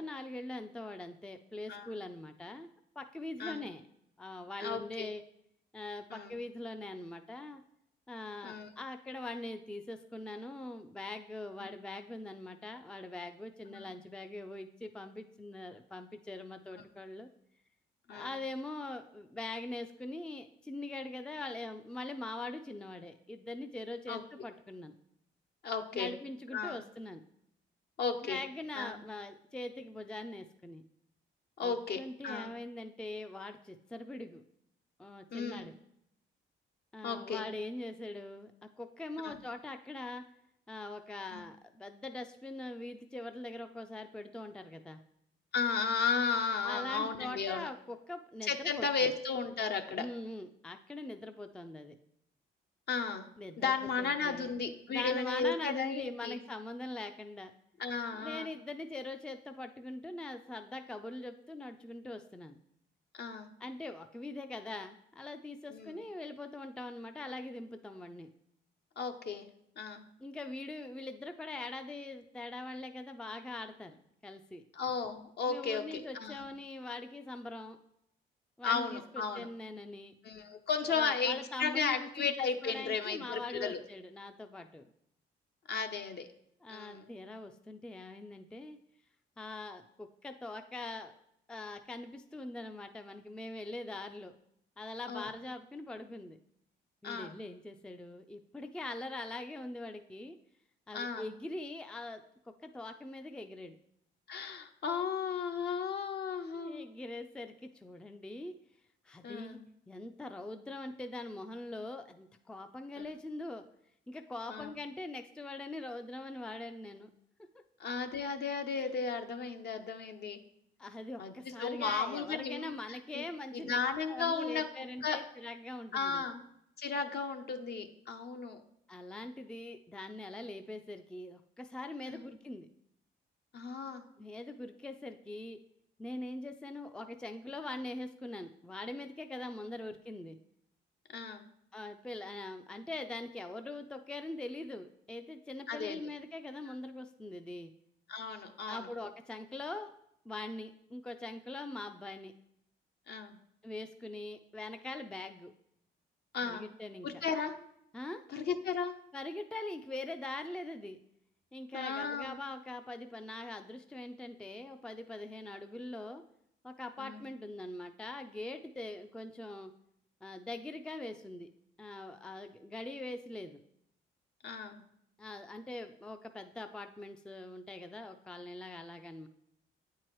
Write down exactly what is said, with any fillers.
నాలుగేళ్ళు ఎంతో వాడంతే. ప్లే ఆ! స్కూల్ అనమాట. పక్క వీధిలోనే. ఆ! ఆహ్, వాళ్ళుండే ఓకే. ఆహ్, పక్క ఆ! వీధిలోనే అనమాట. ఆహ్, ఆ! అక్కడ వాడిని తీసేసుకున్నాను. బ్యాగ్ వాడి హ్మ్. బ్యాగ్ ఉందనమాట. వాడి బ్యాగు, చిన్న ఆ! లంచ్ బ్యాగ్ ఏవో ఇచ్చి పంపించినారు పంపించారు మా ఆ! తోటికోడలు. ఆ! అదేమో బ్యాగ్‌నేసుకుని చిన్నిగాడు గదా! వాళ్ళే మళ్ళీ మావాడు, చిన్నవాడే. ఇద్దరిని చెరో చేత్తో ఓకే. పట్టుకున్నాను. ఓకే. ఆ! నడిపించుకుంటూ వస్తున్నాను. ఓకే. బ్యాగ్ నా ఆ! మ చేతికి భుజాన్నేసుకుని. ఓకే. వస్తుంటే ఆ! ఏమైందంటే వాడు చిచ్చరపిడుగు. ఆహ్, హ్మ్. చిన్నాడు. ఆ! ఓకే. వాడేం జేశాడు, ఆ కుక్కేమో ఓ ఆ! చోట అక్కడ ఆహ్, ఒక హ్మ్. పెద్ద డస్ట్‌బిన్ వీధి చివరల దగ్గర ఒక్కోసారి పెడుతూ ఉంటారు గదా! ఆ! ఆ! ఆ! ఆ! అలాంటి అవునండి. చోట అవును. కుక్క చెత్తంతా నిద్రపోతోంది. వేస్తూ ఉంటారక్కడ. హ్మ్. హ్మ్. అక్కడ నిద్రపోతోందది. ఆ! దాని మానాన నిద్రపోతుంటే అదుంది. దాని వీడేమైనా మానాన చేసాడా అదుంది. ఏంటి? మనకి సంబంధం లేకుండా. ఆ! నేను ఆ! ఇద్దరిని చెరో చేత్తో పట్టుకుంటూ నా సరదా కబుర్లు చెప్తూ నడుచుకుంటూ వస్తున్నాను. ఆ! అంటే ఒక వీధే కదా! అలా హ్మ్. తీసేసుకొని వెళ్ళిపోతూ ఉంటామనమాట. అలాగే దింపుతాం వాడిని. ఓకే. ఆ! ఇంకా వీడు వీళ్ళిద్దరూ కూడా ఏడాది తేడా వాళ్ళే కదా! బాగా ఆడతారు కలిసి. ఓహ్! మేము ఓకే. ఊరు ఓకే. నుంచి ఆ! వచ్చామని వాడికి సంబరం. వాడిని అవును. అవును. తీసుకొచ్చాను నేనని. హ్మ్. కొంచెం వా వాళ్ళ ఎక్స్‌ట్రాగా తమ్ముడిని రిసీవ్ యాక్టివేట్ చేసుకోవడానికి అయిపోయిండ్రేమో మా ఇద్దరు వాడు పిల్లలు. వచ్చాడు నాతో పాటు. అదే. అదే. ఆ! హ్మ్. తీరా వస్తుంటే ఏమైందంటే, ఆహ్, కుక్క తోక ఆహ్, కనిపిస్తూ ఉందనమాట మనకి మేమెళ్ళే దారిలో. అదలా బార ఓహ్! జాపుకుని పడుకుంది. ఆ! వీడెళ్ళి ఏం చేశాడు, ఇప్పటికీ అల్లరి అలాగే ఉంది వాడికి. ఆ! అవి ఎగిరి ఆహ్, కుక్క తోక మీదకి ఎగిరాడు. ఆహా! ఎగిరేసరికి చూడండి, ఆ! అది ఎంత రౌద్రం అంటే దాని మొహంలో ఎంత కోపంగా ఆ! లేచిందో. ఇంక ఆ! కోపం కంటే నెక్స్ట్ వర్డని రౌద్రం అని వాడాను నేను. అదే. అదే. అదే. అదే. అర్థమైంది. అర్థమైంది. అది అచ్చచ్చో! ఒక్కసారిగా మామూలుగా నిమ్ ఎవరికైనా మనకే ని మంచి నిదానంగా ఎవరైనా ఉన్న కుక్క రేపారంటే చిరాకుగా ఆ! ఉంటుంది. చిరాగ్గా ఉంటుంది. అవును. అలాంటిది దాన్ని అలా లేపేసరికి ఒక్కసారి ఆ! మీదకురికింది. ఆ! మీదకురికేసరికి నేనేం చేశాను, ఒక చంకలో వాడినేసేసుకున్నాను. వాడి మీదకే కదా ముందర ఉరికింది. ఆ! ఆహ్, పిల్ల ఆహ్, అంటే దానికి ఎవరు తొక్కారని తెలీదు. అయితే చిన్న అదే. పిల్లల అదే. మీదకే కదా ముందరకొస్తుందిది. అవును. అవును. అప్పుడు ఒక చంకలో వాడిని, ఇంకో చంకలో మా అబ్బాయిని ఆ! వేసుకుని వెనకాల బ్యాగు ఆ! పరిగెట్టానింక. ఉరికారా? ఆ! పరిగెత్తారా? పరిగెట్టాలి. ఇంక వేరే దారి లేదది. ఇంకా ఆ! గబగబా ఒక పది ప నా అదృష్టం ఏంటంటే, ఓ పది, పదిహేను అడుగుల్లో ఒక హ్మ్. అపార్ట్‌మెంట్ ఉందనమాట. గేట్ తె కొంచెం ఆహ్, దగ్గరగా వేసుంది. ఆహ్, ఆహ్, గడియ వేసి లేదు. ఆ! ఆ! అంటే ఒక పెద్ద అపార్ట్‌మెంట్స్ ఉంటాయి గదా! ఒక కాలనీలాగా అలాగనమాట.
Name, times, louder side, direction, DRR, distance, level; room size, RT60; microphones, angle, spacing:
voice 1, 0.0-3.8 4.2-5.2 5.7-7.6 8.1-17.3 18.1-25.0 25.9-27.2 28.2-30.8 31.6-34.4 35.0-35.7 36.9-40.2 40.7-45.0 46.6-49.1 49.9-52.0 53.4-54.5 54.9-57.5 58.1-62.6 63.6-68.3 70.2-74.6 75.5-77.8 78.6-80.1 80.9-84.9 86.6-88.8 89.4-91.1 91.5-94.3 94.8-96.4 97.0-100.4 100.9-103.8 106.5-108.6 109.0-109.6 109.9-113.6 114.1-117.1 118.8-118.9 120.8-123.8 124.1-126.3 128.9-132.7 134.2-135.6 136.0-140.4 141.7-147.7 148.7-149.9 150.3-152.3 153.6-155.5 156.4-157.1 157.9-158.2 159.1-161.0 161.5-166.2 166.6-169.7 170.2-171.5 171.8-173.6 175.2-179.3, left 2 dB, 5° left, 7 dB, 0.3 m, -43 dB
voice 2, 4.6-5.1 6.1-6.3 8.4-8.7 11.6-11.7 13.7-13.9 18.1-18.3 24.1-24.2 25.6-26.1 26.5-26.8 28.0-28.4 28.8-29.0 31.6-32.5 35.3-35.6 37.0-37.4 39.2-39.4 41.3-41.4 45.5-47.7 48.4-50.1 52.9-53.3 53.6-56.4 57.8-58.5 63.2-63.5 65.7-66.0 69.0-69.5 69.8-70.1 74.7-76.5 78.6-79.5 80.2-83.8 85.7-86.3 86.7-87.1 95.1-95.3 96.0-96.1 97.0-97.4 100.9-101.3 104.3-106.9 109.2-109.6 113.0-113.1 114.5-114.8 117.8-120.4 121.2-123.2 123.5-124.7 125.0-125.2 125.9-126.4 126.8-128.6 132.1-132.2 133.5-134.0 141.1-141.5 145.7-146.0 148.1-148.8 153.1-153.4 156.3-156.7 157.0-157.5 158.3-159.0 161.7-162.4 167.0-167.2 174.4-174.8, left 5 dB, 55° left, 7 dB, 0.7 m, -35 dB
8.5 x 4.6 x 3.0 m, 0.75 s
cardioid pair, 90°, 20 cm